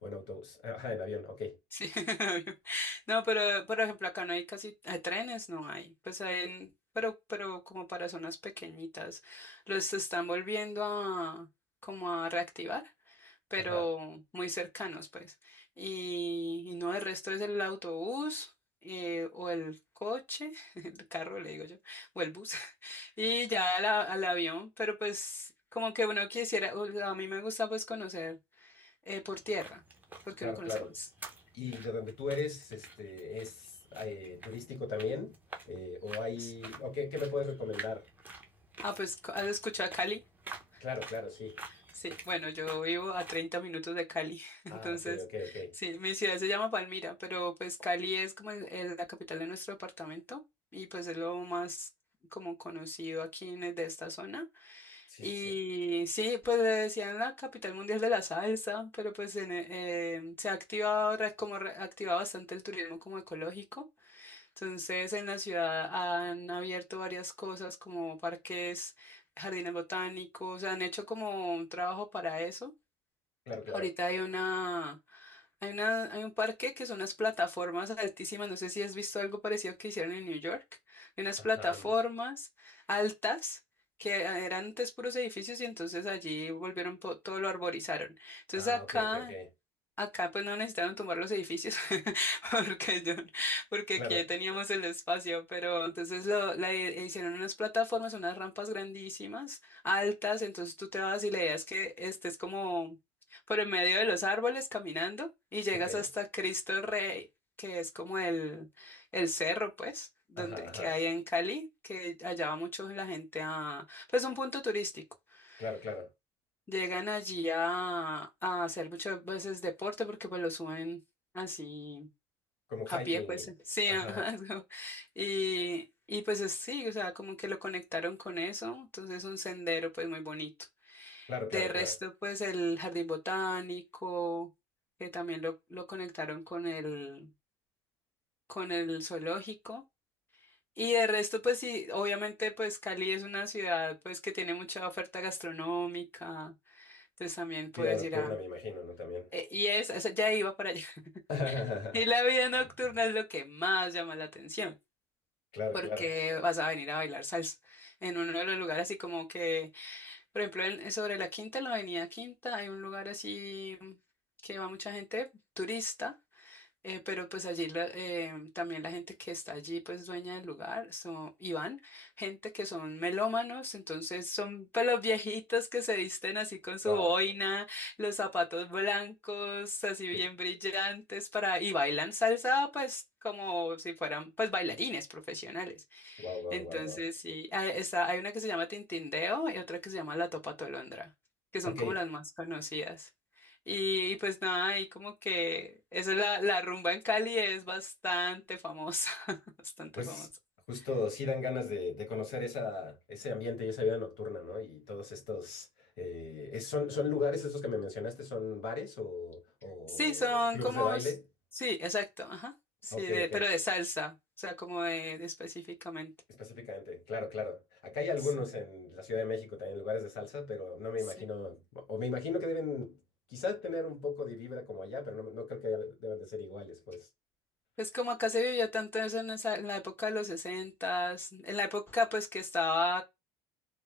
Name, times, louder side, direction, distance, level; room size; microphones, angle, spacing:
voice 1, 0.0-1.6 13.7-13.9 30.4-30.9 31.5-35.3 35.7-38.0 40.8-41.6 44.7-45.7 55.1-55.6 73.5-73.9 81.4-81.9 88.6-89.4 93.9-94.2 105.9-106.0 110.4-110.9 115.6-116.1 122.7-123.5 123.9-124.2 131.3-131.9 147.8-149.3 151.3-152.0 155.5-156.1 176.8-177.1 180.1-180.2 186.2-187.0 191.7-192.0 199.9-200.3 200.7-211.2 212.9-213.4 216.3-223.0 223.3-227.1, left 4 dB, 75° left, 1.1 m, -37 dB
voice 2, 1.7-11.5 11.8-12.8 13.1-18.5 18.8-29.8 30.3-31.1 36.4-36.5 38.8-40.2 40.7-40.8 42.0-50.4 50.7-51.9 52.3-72.7 73.7-80.6 80.9-83.6 84.0-89.3 90.0-103.0 103.3-107.3 107.6-115.0 115.3-115.6 116.7-121.0 121.3-122.1 122.9-130.5 130.8-134.5 135.0-137.3 138.5-139.8 140.8-148.3 149.3-151.0 151.5-151.6 151.9-154.7 155.7-164.0 164.4-165.3 165.6-191.1 191.5-193.1 193.4-199.4 199.8-200.2 209.9-211.1 211.6-212.5 212.8-216.1 227.8-233.0, left 2 dB, 15° left, 1.0 m, -35 dB
sound 1, 29.3-43.5, right 3 dB, 15° right, 0.7 m, -50 dB
2.8 x 2.1 x 2.3 m
hypercardioid pair, 80°, 13 cm